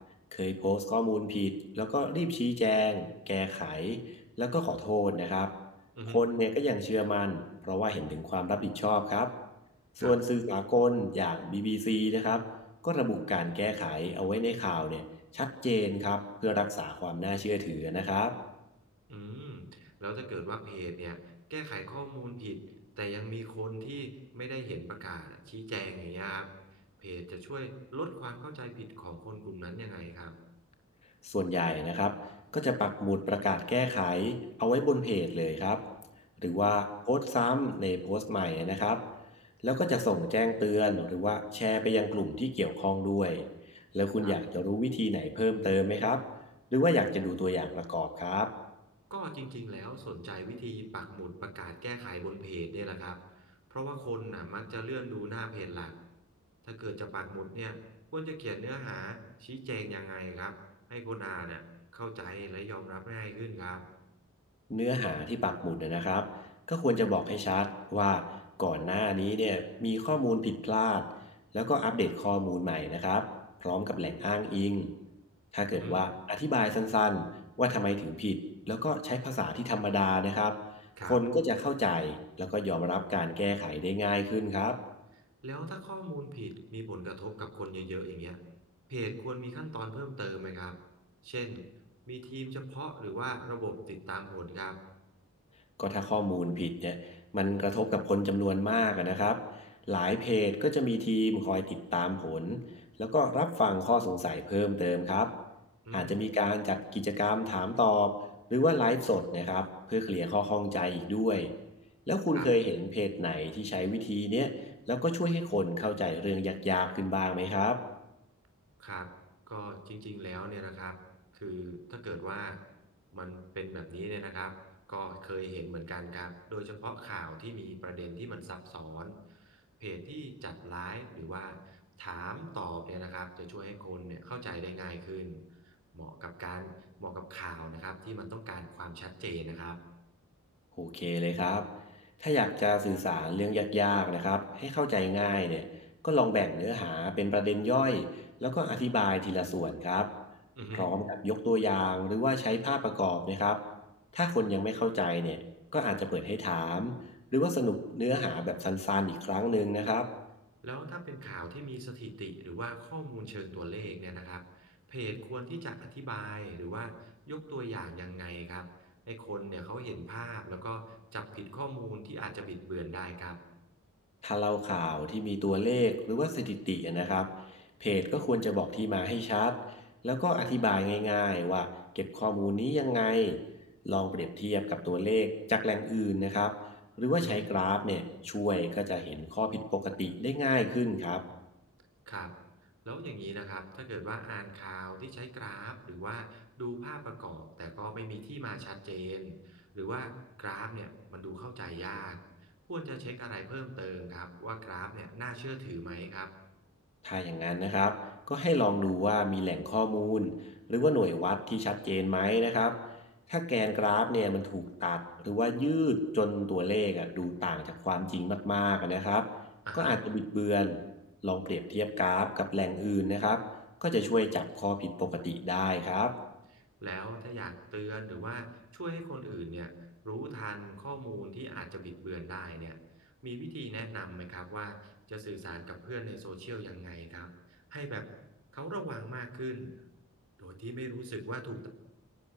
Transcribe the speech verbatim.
เคยโพสต์ข้อมูลผิดแล้วก็รีบชี้แจงแก้ไขแล้วก็ขอโทษนะครับอือฮึคนเนี่ยก็ยังเชื่อมันเพราะว่าเห็นถึงความรับผิดชอบครับส่วนสื่อครับสากลอย่าง บี บี ซี นะครับก็ระบุการแก้ไขเอาไว้ในข่าวเนี่ยชัดเจนครับเพื่อรักษาความน่าเชื่อถือนะครับ อืมแล้วถ้าเกิดว่าเพจเนี่ยแก้ไขข้อมูลผิดแต่ยังมีคนที่ไม่ได้เห็นประกาศชี้แจงอย่างเงี้ยครับเพจจะช่วยลดความเข้าใจผิดของคนกลุ่มนั้นยังไงครับส่วนใหญ่นะครับก็จะปักหมุดประกาศแก้ไขเอาไว้บนเพจเลยครับหรือว่าโพสต์ซ้ำในโพสต์ใหม่นะครับแล้วก็จะส่งแจ้งเตือนหรือว่าแชร์ไปยังกลุ่มที่เกี่ยวข้องด้วยแล้วคุณอยากจะรู้วิธีไหนเพิ่มเติมไหมครับหรือว่าอยากจะดูตัวอย่างประกอบครับ ก็จริงๆแล้วสนใจวิธีปักหมุดประกาศแก้ไขบนเพจเนี่ยแหละครับเพราะว่าคนน่ะมักจะเลื่อนดูหน้าเพจหลักถ้าเกิดจะปักหมุดเนี่ยควรจะเขียนเนื้อหาชี้แจงยังไงครับให้คนอ่านน่ะเข้าใจและยอมรับง่ายขึ้นครับเนื้อหาที่ปักหมุดเนยนะครับก็ควรจะบอกให้ชัดว่าก่อนหน้านี้เนี่ยมีข้อมูลผิดพลาดแล้วก็อัปเดตข้อมูลใหม่นะครับพร้อมกับแหล่งอ้างอิงถ้าเกิดว่าอืมอธิบายสั้นๆว่าทำไมถึงผิดแล้วก็ใช้ภาษาที่ธรรมดานะครับคนก็ครับ จะเข้าใจแล้วก็ยอมรับการแก้ไขได้ง่ายขึ้นครับ แล้วถ้าข้อมูลผิดมีผลกระทบกับคนเยอะๆอย่างเงี้ยเพจควรมีขั้นตอนเพิ่มเติมไหมครับเช่นมีทีมเฉพาะหรือว่าระบบติดตามผลครับก็ถ้าข้อมูลผิดเนี่ยมันกระทบกับคนจำนวนมากอะนะครับหลายเพจก็จะมีทีมคอยติดตามผลแล้วก็รับฟังข้อสงสัยเพิ่มเติมครับอืมอาจจะมีการจัดกิจกรรมถามตอบหรือว่าไลฟ์สดนะครับเพื่อเคลียร์ข้อข้องใจอีกด้วยแล้วคุณเคยครับเห็นเพจไหนที่ใช้วิธีเนี้ยแล้วก็ช่วยให้คนเข้าใจเรื่องยากๆขึ้นบ้างไหมครับ ครับก็จริงๆแล้วเนี่ยนะครับคือถ้าเกิดว่ามันเป็นแบบนี้เนี่ยนะครับก็เคยเห็นเหมือนกันครับโดยเฉพาะข่าวที่มีประเด็นที่มันซับซ้อนเพจที่จัดไลฟ์หรือว่าถามตอบเนี่ยนะครับจะช่วยให้คนเนี่ยเข้าใจได้ง่ายขึ้นเหมาะกับการเหมาะกับข่าวนะครับที่มันต้องการความชัดเจนนะครับโอเคเลยครับ ถ้าอยากจะสื่อสารเรื่องยากๆนะครับให้เข้าใจง่ายเนี่ยก็ลองแบ่งเนื้อหาเป็นประเด็นย่อยแล้วก็อธิบายทีละส่วนครับอือฮึ พร้อมกับยกตัวอย่างหรือว่าใช้ภาพประกอบนะครับถ้าคนยังไม่เข้าใจเนี่ยก็อาจจะเปิดให้ถามหรือว่าสรุปเนื้อหาแบบสั้นๆอีกครั้งหนึ่งนะครับ แล้วถ้าเป็นข่าวที่มีสถิติหรือว่าข้อมูลเชิงตัวเลขเนี่ยนะครับเพจควรที่จะอธิบายหรือว่ายกตัวอย่างยังไงครับให้คนเนี่ยเขาเห็นภาพแล้วก็จับผิดข้อมูลที่อาจจะบิดเบือนได้ครับถ้าเล่าข่าวที่มีตัวเลขหรือว่าสถิตินะครับเพจก็ควรจะบอกที่มาให้ชัดแล้วก็อธิบายง่ายๆว่าเก็บข้อมูลนี้ยังไงลองเปรียบเทียบกับตัวเลขจากแหล่งอื่นนะครับหรือว่าอืมใช้กราฟเนี่ยช่วยก็จะเห็นข้อผิดปกติได้ง่ายขึ้นครับ ครับแล้วอย่างนี้นะครับถ้าเกิดว่าอ่านข่าวที่ใช้กราฟหรือว่าดูภาพประกอบแต่ก็ไม่มีที่มาชัดเจนหรือว่ากราฟเนี่ยมันดูเข้าใจยากควรจะเช็คอะไรเพิ่มเติมครับว่ากราฟเนี่ยน่าเชื่อถือไหมครับถ้าอย่างนั้นนะครับก็ให้ลองดูว่ามีแหล่งข้อมูลหรือว่าหน่วยวัดที่ชัดเจนไหมนะครับถ้าแกนกราฟเนี่ยมันถูกตัดหรือว่ายืดจนตัวเลขอะดูต่างจากความจริงมากๆอะนะครับอ่ะฮะ ก็อาจจะบิดเบือนลองเปรียบเทียบกราฟกับแหล่งอื่นนะครับก็จะช่วยจับข้อผิดปกติได้ครับ แล้วถ้าอยากเตือนหรือว่าช่วยให้คนอื่นเนี่ยรู้ทันข้อมูลที่อาจจะบิดเบือนได้เนี่ยมีวิธีแนะนำไหมครับว่าจะสื่อสารกับเพื่อนในโซเชียลยังไงครับให้แบบเขาระวังมากขึ้นโดยที่ไม่รู้สึกว่าถูก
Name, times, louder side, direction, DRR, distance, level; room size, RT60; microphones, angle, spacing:
voice 1, 0.3-5.5 6.1-9.3 10.0-12.4 12.8-15.0 15.3-18.3 31.2-32.1 32.5-35.8 36.4-39.0 39.6-43.4 43.9-46.2 46.7-48.5 64.7-68.2 68.6-71.0 71.5-73.2 73.6-74.9 75.5-77.2 77.6-78.4 78.7-80.5 81.1-84.8 95.8-102.6 103.0-105.3 105.9-108.1 108.5-111.5 112.1-114.5 114.9-117.8 140.8-141.6 142.2-145.6 146.0-150.1 150.7-153.6 154.1-155.4 155.7-156.9 157.3-160.1 174.2-179.5 180.0-181.7 181.9-183.4 183.8-186.5 187.0-191.2 207.0-207.9 208.3-212.7 213.3-219.3 219.7-220.8 221.2-223.4 223.8-226.1, left 2 dB, 30° left, 6 dB, 2.9 m, -30 dB
voice 2, 19.1-22.6 23.0-26.5 26.7-30.3 44.2-44.3 49.1-55.9 56.6-57.8 58.1-60.5 60.9-61.6 61.9-63.8 75.7-76.0 81.0-81.2 85.4-88.4 88.9-90.7 91.2-91.6 92.1-94.7 105.8-106.2 112.3-112.5 118.8-119.1 119.5-120.9 121.3-122.6 123.1-124.5 124.9-135.4 135.6-136.7 137.0-139.8 150.5-150.9 160.6-168.6 169.1-173.4 187.2-187.4 192.1-192.3 192.8-200.1 200.4-202.2 202.7-206.3 219.7-220.0 226.8-228.5 228.7-229.7 230.0-238.0 238.5-239.7 240.4-241.7, right 2 dB, 90° right, 9 dB, 4.5 m, -40 dB
30.0 x 18.5 x 8.2 m, 0.89 s
head